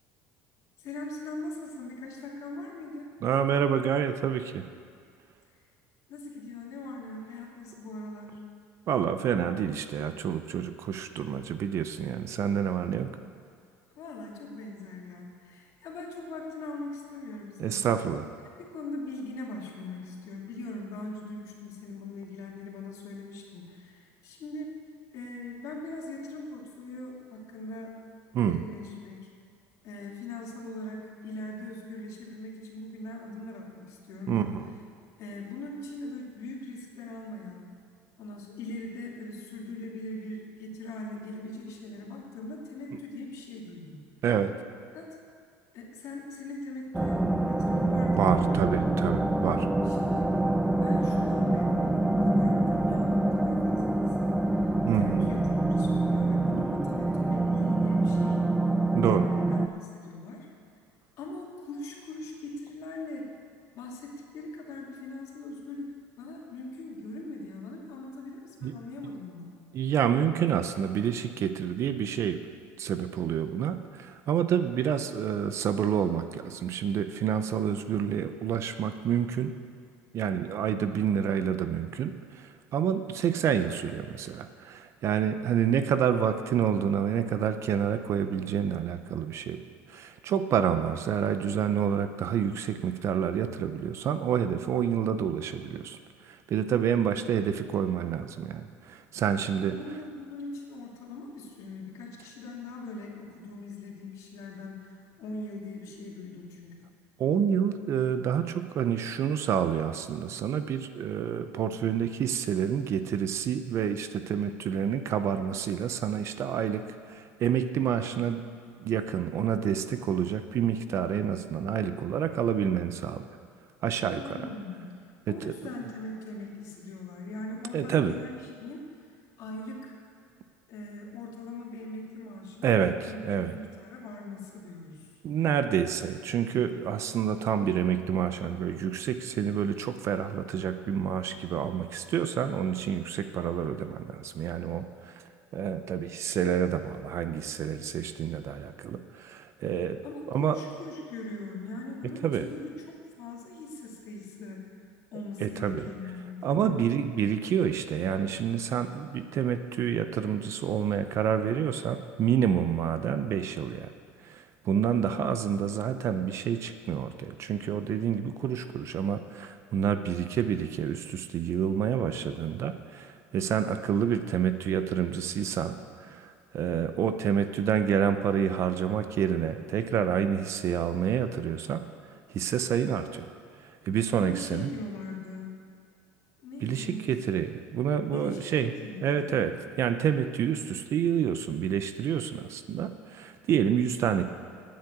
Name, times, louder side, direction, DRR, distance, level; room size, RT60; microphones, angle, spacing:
voice 1, 0.8-3.1 6.1-8.4 13.9-17.9 18.6-24.8 25.1-27.9 28.4-29.2 29.8-34.5 35.2-37.7 38.2-44.0 44.9-45.2 45.7-48.9 49.9-50.3 50.8-58.5 59.0-60.5 61.2-63.3 63.7-69.5 80.7-81.0 88.7-88.8 99.7-106.9 124.2-124.9 125.3-129.9 130.7-135.1 135.4-135.7 150.0-154.7 155.1-156.8 165.1-165.3 184.1-185.5 186.4-187.2 188.1-189.5, left 2 dB, 55° left, -2 dB, 2.6 m, -41 dB
voice 2, 3.2-4.7 8.9-13.1 17.6-18.3 28.3-28.6 34.3-34.7 44.2-44.5 48.2-49.7 54.8-55.3 58.9-59.3 68.6-68.8 69.7-79.5 80.1-89.6 89.9-99.8 107.2-118.4 118.8-123.3 123.8-124.4 125.3-125.4 127.7-128.1 132.6-133.5 135.2-145.1 145.5-150.0 150.3-150.6 152.2-152.5 155.4-155.9 156.4-163.9 164.2-181.8 182.3-183.3 183.6-184.7 186.6-188.7 189.0-194.2, right 8 dB, 45° right, 10 dB, 0.6 m, -28 dB
sound 1, 46.9-59.7, right 2 dB, 5° right, 0.4 m, -26 dB
9.6 x 8.0 x 8.5 m, 2.3 s
cardioid pair, 120°, 6 cm